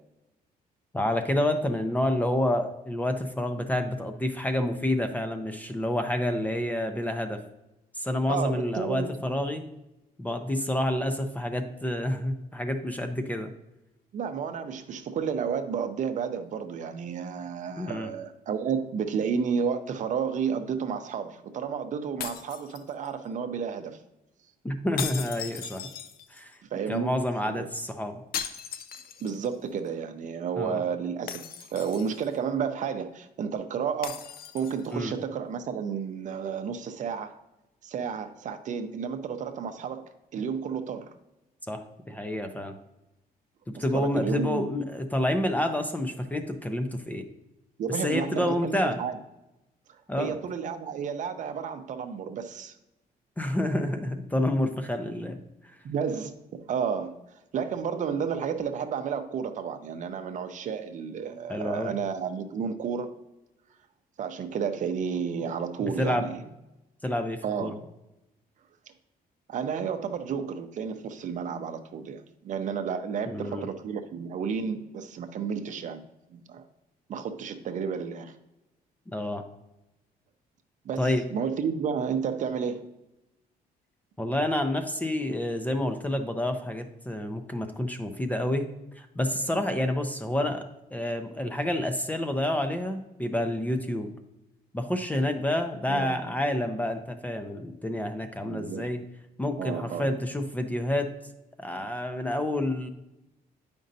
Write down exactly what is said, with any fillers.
فعلى كده بقى انت من النوع اللي هو الوقت الفراغ بتاعك بتقضيه في حاجة مفيدة فعلا، مش اللي هو حاجة اللي هي بلا هدف. بس انا معظم اه الوقت انت. فراغي بقضيه الصراحة للأسف في حاجات في حاجات مش قد كده. لا، ما هو انا مش مش في كل الاوقات بقضيها بهدف برضو يعني. امم. آه، اوقات بتلاقيني وقت فراغي قضيته مع اصحابي، وطالما قضيته مع اصحابي فانت اعرف ان هو بلا هدف. ايوه صح. فاهمني. كمعظم عادات الصحاب. بالظبط كده يعني، هو اه. للاسف. آه، والمشكله كمان بقى في حاجه، انت القراءه ممكن تخش امم. تقرا مثلا آه، نص ساعه، ساعه، ساعتين، انما انت لو طلعت مع اصحابك اليوم كله طار. صح، دي حقيقة فعلا. وصل لك بتبقوا اليوم. بتبقوا طالعين من القعدة أصلا مش فاكرين انتوا اتكلمتوا في ايه. يا باشا بس هي ما انت ما بتبقى بتتكلمش في حاجه. ممتعة. هي طول اه. القعده هي القعده عباره عن تنمر بس. تنمر في خلق الله. بس اه لكن برضه من ضمن الحاجات اللي بحب اعملها الكوره طبعا، يعني انا من عشاق ال- حلو أوي. آه، انا مجنون كوره. فعشان كده هتلاقيني على طول يعني. بتلعب بتلعب ايه في اه الكورة؟ انا يعتبر جوكر، تلاقيني في نص الملعب على طول يعني، لان انا لع- لعبت فتره مم. طويله في المقاولين بس ما كملتش يعني، ما خدتش التجربه للاخر. اه. بس ما طيب. قلتليش بقى انت بتعمل ايه؟ والله انا عن نفسي آه، زي ما قلت لك بضيع في حاجات آه، ممكن ما تكونش مفيدة قوي. بس الصراحة يعني بص، هو انا آه، الحاجة الأساسية اللي بضيعه عليها بيبقى اليوتيوب. بخش هناك بقى، ده اه عالم بقى، انت فاهم الدنيا هناك عاملة بالظبط. ازاي. ممكن اه حرفيا اه تشوف فيديوهات آه، من اول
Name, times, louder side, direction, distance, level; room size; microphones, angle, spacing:
voice 1, 0.9-7.4 7.9-9.6 10.2-13.5 17.8-18.1 24.6-25.9 26.3-26.6 26.9-28.2 30.6-30.8 34.9-35.1 41.7-42.7 43.7-47.3 48.0-49.0 50.1-50.4 53.4-55.4 61.5-61.9 66.0-66.3 67.0-67.8 73.3-73.7 79.1-79.4 81.0-81.2 84.2-88.7 89.0-90.6 90.9-94.1 94.7-99.0 99.4-101.1 101.6-102.9, left 1 dB, 10° left, 0.5 m, -28 dB
voice 2, 8.3-9.1 14.1-24.0 26.7-27.7 29.2-31.4 31.7-34.2 34.5-37.4 37.8-41.1 43.8-44.7 47.8-49.1 50.2-52.8 55.8-57.2 57.5-63.2 64.2-66.5 67.4-67.8 69.5-76.6 77.1-78.3 80.8-82.9 95.9-96.2 98.4-98.8 99.6-100.1, right 6 dB, 50° right, 0.6 m, -31 dB
sound 1, 22.2-23.3 25.0-26.5 28.3-29.5 29.9-30.0 31.3-32.4 34.0-35.0, left 8 dB, 70° left, 0.5 m, -38 dB
8.8 x 5.2 x 2.6 m
cardioid pair, 150°, 16 cm